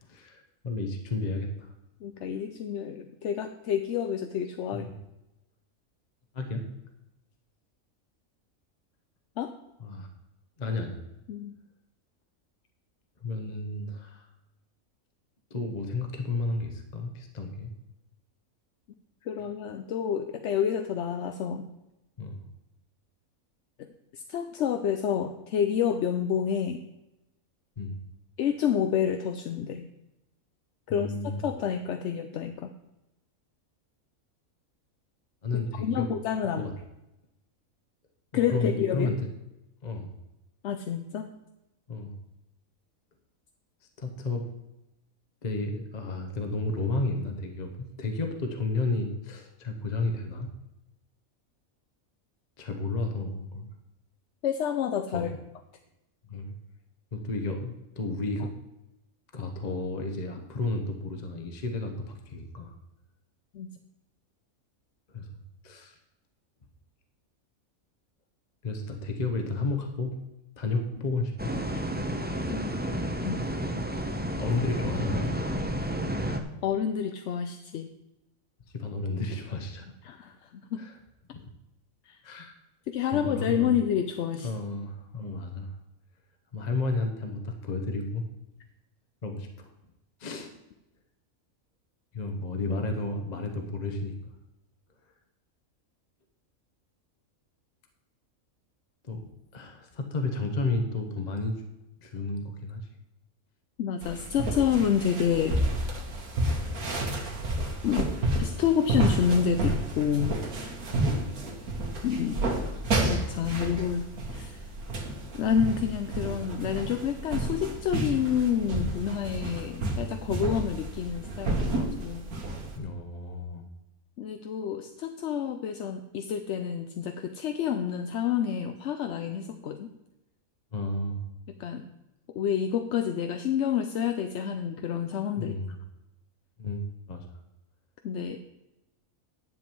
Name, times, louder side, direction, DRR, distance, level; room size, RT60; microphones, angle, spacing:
voice 1, 0.1-1.7 4.7-4.9 6.3-6.6 9.8-10.1 10.6-11.0 13.2-14.3 15.5-17.7 22.2-22.4 27.8-28.0 30.9-31.4 35.4-36.1 36.6-36.7 38.3-39.2 39.8-40.1 41.9-42.1 44.0-44.5 45.4-50.5 52.6-53.7 55.1-55.4 56.3-56.5 57.1-58.5 59.3-62.7 65.1-65.3 65.6-66.0 68.6-70.2 70.6-71.5 74.4-75.4 78.7-79.9 80.8-81.0 81.3-81.5 82.2-82.5 83.1-83.7 84.4-85.7 86.5-88.2 89.2-89.7 90.2-90.5 92.1-94.1 99.0-99.2 99.5-101.6 102.0-102.9 106.6-106.8 110.9-111.4 122.7-123.6 130.7-131.2 135.4-135.8 136.6-137.3, left 3 dB, 35° left, 4 dB, 1.0 m, -32 dB
voice 2, 2.0-4.9 9.4-9.5 11.3-11.5 19.2-21.6 24.1-26.8 28.4-29.8 30.9-31.1 31.4-32.7 35.7-36.7 38.3-39.1 40.6-41.3 54.4-55.3 63.5-63.7 72.5-72.8 73.2-73.4 76.6-77.9 80.0-80.8 82.0-82.2 82.9-84.5 103.8-105.6 107.8-108.1 108.4-110.4 112.0-112.4 113.0-114.6 115.3-122.3 124.2-129.9 131.6-131.8 132.3-135.6 138.0-138.4, left 8 dB, 65° left, 7 dB, 0.8 m, -29 dB
big-waves-at-anchors, 71.4-76.4, equal, 10° right, 0.5 m, -31 dB
sound 1, 104.0-122.8, right 2 dB, 90° right, 1.9 m, -31 dB
11.0 x 7.2 x 4.5 m, 0.95 s
omnidirectional pair, 1.5 m